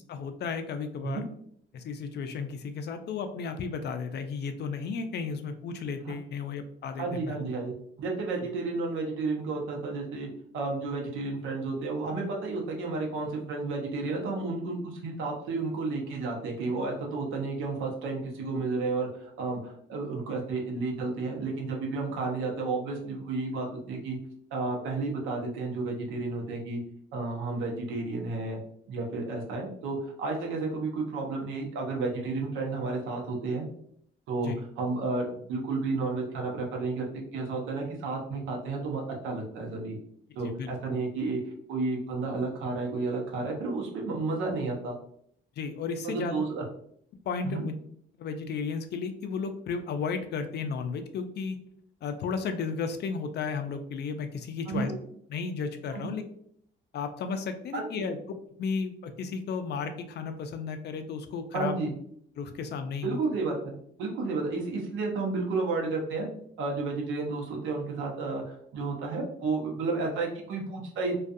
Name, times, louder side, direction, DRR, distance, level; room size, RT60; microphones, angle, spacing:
voice 1, 0.1-1.2 1.7-7.5 34.4-34.6 40.4-41.0 45.6-46.4 47.3-47.7 48.2-51.6 52.0-54.9 55.3-56.2 56.9-58.2 58.6-61.8 62.4-63.2, left 5 dB, 60° left, 8 dB, 0.4 m, -34 dB
voice 2, 7.0-7.7 8.0-10.3 10.5-24.2 24.5-26.8 27.1-28.6 28.9-33.7 34.3-40.0 40.4-41.4 41.7-45.0 46.0-46.6 47.4-47.7 54.7-54.9 55.9-56.1 57.7-58.1 61.5-61.9 63.0-66.3 66.6-71.2, right 3 dB, 85° right, 0 dB, 0.7 m, -32 dB
2.3 x 2.3 x 2.5 m, 0.67 s
cardioid pair, 90°, 20 cm